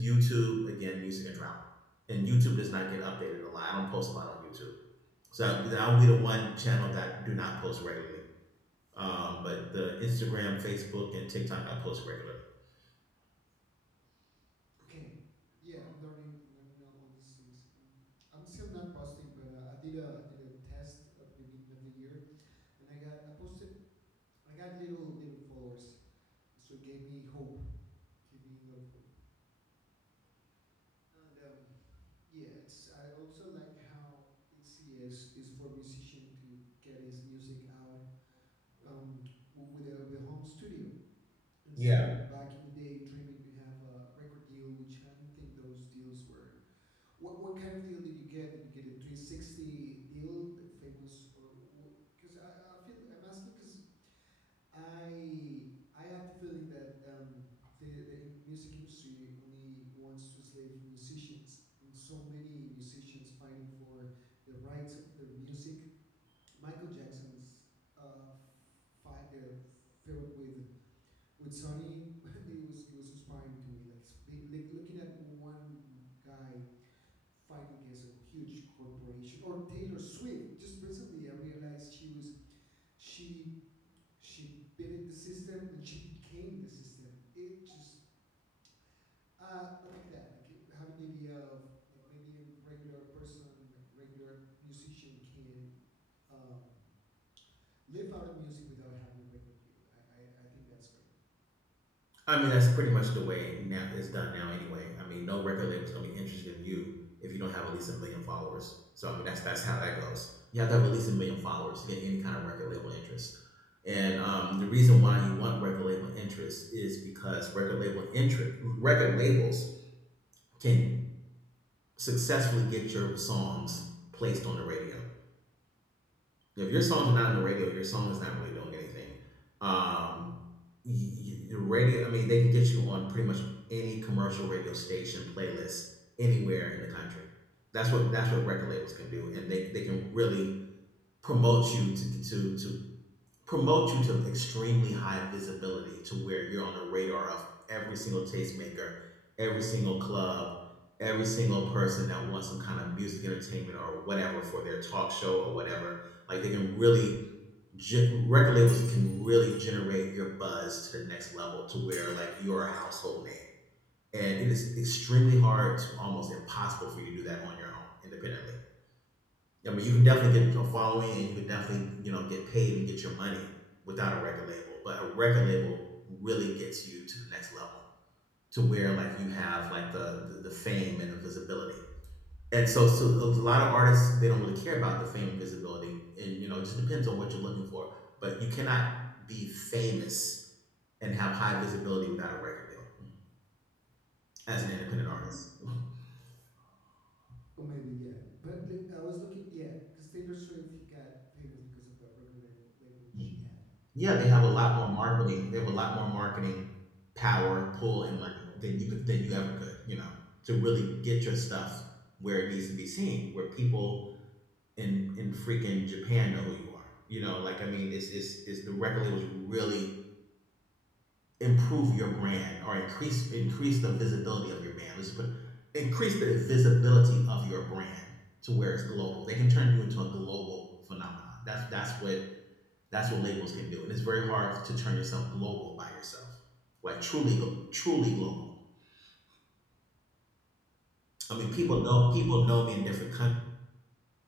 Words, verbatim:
YouTube, again, music and drama. And YouTube does not get updated a lot. I don't post a lot on YouTube. So that will be the one channel that do not post regularly. Um, but the Instagram, Facebook, and TikTok, I post regularly. Okay. Yeah, I'm learning, learning all these things. I'm still not posting, but uh, I did a I did a test at the beginning of the year, and I got I posted, I got little little followers, so it gave me hope, gave me a lot of hope. And um, yeah, it's I also like how easy is is for a musician to get his music out. Um, w- with the, the home studio. Instead Yeah. of back in the day dreaming to have a record deal, which I don't think those deals were. What what kind of deal did you get? Did you get a three sixty deal, the famous, or because I, I feel I'm asking because I I have the feeling that um, the the in- music industry only wants to slave musicians, and so many musicians fighting for the rights of their music. Michael Jackson's uh, fight the feud with with Sony, it was it was inspiring to me. Like, s- be- like looking at one guy fighting against a huge corporation, or Taylor Swift. Just recently, I realized she was she she beat the system and she became the system. It just uh, I like that, like uh, having the idea of like maybe a regular person, like regular musician can. Um, live out of music without having a record deal. I, I, I think that's great. I mean, that's pretty much the way now it's done now anyway. I mean, no record label is gonna be interested in you if you don't have at least a million followers. So I mean, that's that's how that goes. You have to have at least a million followers to get any kind of record label interest. And um, the reason why you want record label interest is because record label interest, record labels can successfully get your songs placed on the radio. If your songs are not on the radio, your song is not really doing anything. Um, y- y- the radio, I mean, they can get you on pretty much any commercial radio station playlist anywhere in the country. That's what that's what record labels can do, and they, they can really promote you to, to to promote you to extremely high visibility to where you're on the radar of every single tastemaker, every single club, every single person that wants some kind of music entertainment or whatever for their talk show or whatever. Like they can really, ge- record labels can really generate your buzz to the next level to where like you're a household name. And it is extremely hard to almost impossible for you to do that on your own independently. I mean, you can definitely get a following and you can definitely, you know, get paid and get your money without a record label. But a record label really gets you to the next level to where like you have like the, the, the fame and the visibility. And so, so a lot of artists, they don't really care about the fame and visibility. And, you know, it just depends on what you're looking for. But you cannot be famous and have high visibility without a record deal as an independent artist. Or maybe yeah, but like, I was looking, yeah, because Taylor Swift got famous because of the record label, label she had. Yeah, they have a lot more marketing. They have a lot more marketing power, pull, and money than you could, than you ever could. You know, to really get your stuff where it needs to be seen, where people in in freaking Japan know who you are. You know, like I mean, it's it's, it's the record labels really improve your brand or increase increase the visibility of your band. Let's put increase the visibility of your brand to where it's global. They can turn you into a global phenomenon. That's that's what that's what labels can do, and it's very hard to turn yourself global by yourself, like truly truly global. I mean, people know people know me in different countries.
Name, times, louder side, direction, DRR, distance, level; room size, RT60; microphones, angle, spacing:
voice 1, 0.0-1.6 2.1-4.7 5.3-8.2 8.9-12.4 41.8-42.2 102.3-113.3 113.8-119.8 120.6-121.2 122.0-125.1 126.6-129.2 129.6-130.5 130.8-135.9 136.2-137.3 137.7-140.6 141.2-142.9 143.5-149.1 149.4-150.7 151.0-157.2 157.7-163.4 164.1-168.6 169.6-173.5 173.8-177.8 178.5-181.8 182.5-190.4 191.0-193.1 194.5-196.1 203.1-203.4 203.9-206.7 207.2-210.1 210.4-211.8 212.2-214.0 214.8-219.9 221.4-228.1 228.4-232.3 232.9-236.4 236.8-238.5 238.9-239.1 241.3-243.3, equal, 20° right, 0 dB, 0.5 m, -30 dB
voice 2, 15.6-17.9 18.3-23.7 24.4-26.0 26.5-27.7 28.2-29.0 31.1-32.0 32.3-34.3 34.5-38.0 38.8-40.9 41.6-55.7 55.9-65.9 66.5-67.6 68.0-69.6 70.0-70.6 71.4-77.1 77.5-83.5 84.2-88.0 88.8-89.0 89.4-91.6 91.9-95.7 96.3-96.8 97.6-101.1 195.0-195.3 197.6-203.6 204.6-205.1 207.9-208.1 208.4-208.7 241.4-242.1, right 1 dB, 80° right, -2 dB, 0.9 m, -49 dB
Shatter, 158.7-159.7 161.9-163.0, left 1 dB, 15° left, 1.4 m, -48 dB
sound 1, 181.7-185.5, equal, 35° left, 1.2 m, -53 dB
2.8 x 2.7 x 3.6 m, 0.93 s
head